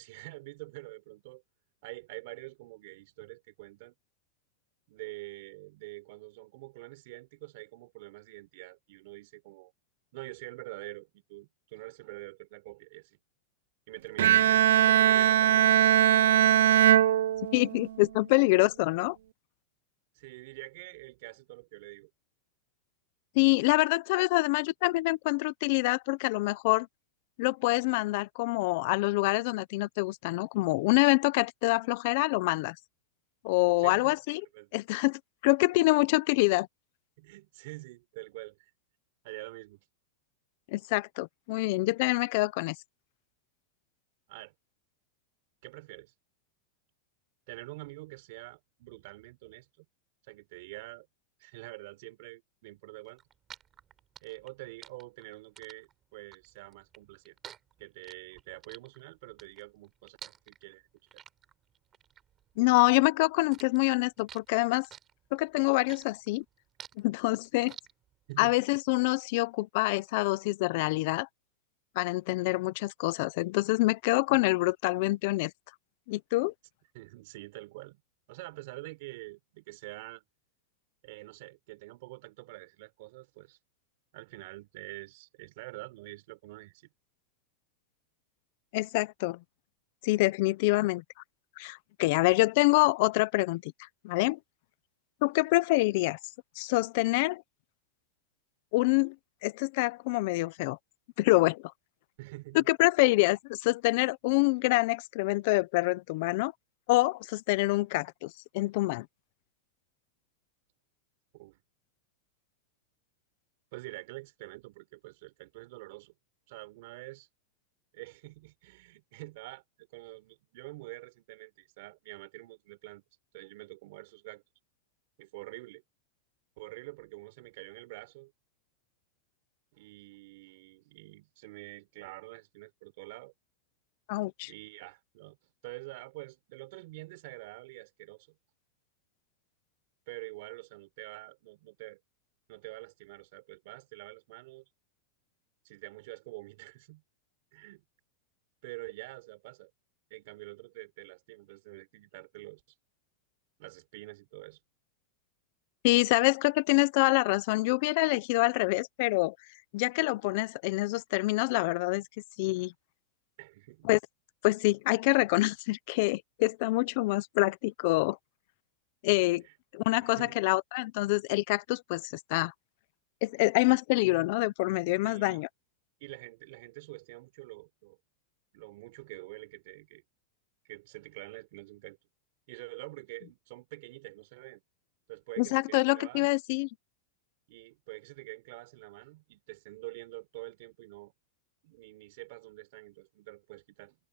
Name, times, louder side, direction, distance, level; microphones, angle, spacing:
voice 1, 0.0-1.4 1.8-3.9 4.9-9.7 10.1-13.2 13.9-15.9 20.1-22.1 33.8-34.1 34.5-34.7 37.2-38.7 39.2-39.8 44.3-44.5 45.6-46.1 47.5-49.8 50.3-51.1 51.4-53.2 54.2-57.4 57.8-60.8 68.3-68.6 74.3-74.5 76.4-76.5 76.9-78.0 78.3-80.2 81.0-83.6 84.1-86.9 102.2-102.7 111.3-111.6 113.7-116.1 116.5-117.3 117.9-123.0 123.3-124.4 125.2-125.8 126.6-128.3 129.7-133.3 134.4-135.4 135.6-138.3 140.1-142.0 142.5-144.6 145.6-147.0 147.5-147.8 148.6-149.7 150.1-152.6 153.6-154.6 163.4-163.9 169.4-169.5 170.0-170.4 175.0-175.4 176.0-178.0 178.5-180.0 180.6-182.0 182.5-184.6 185.1-186.3 187.5-191.1 191.6-194.0, right 21 dB, 60° right, 4.4 m, -46 dB
Bowed string instrument, 14.2-17.9, right 12 dB, 85° right, 0.5 m, -21 dB
voice 2, 17.5-19.2 23.3-26.9 27.4-32.8 33.4-34.4 34.7-36.7 40.7-42.8 62.6-64.9 65.3-66.4 67.0-67.7 68.4-71.3 72.0-75.5 76.1-76.5 88.7-89.4 90.0-91.0 91.6-93.7 94.0-94.4 95.2-96.2 96.6-97.4 98.7-99.1 99.4-100.8 101.2-101.6 102.5-106.5 106.9-109.1 134.1-134.5 155.8-159.3 159.7-162.0 162.4-162.7 163.8-164.0 164.4-168.2 169.0-169.4 169.7-172.5 173.2-175.5 185.4-186.7, left 22 dB, 55° left, 0.8 m, -26 dB
sound 1, 53.1-62.9 63.2-68.4, right 10 dB, 25° right, 5.9 m, -51 dB
supercardioid pair, 140°, 0 cm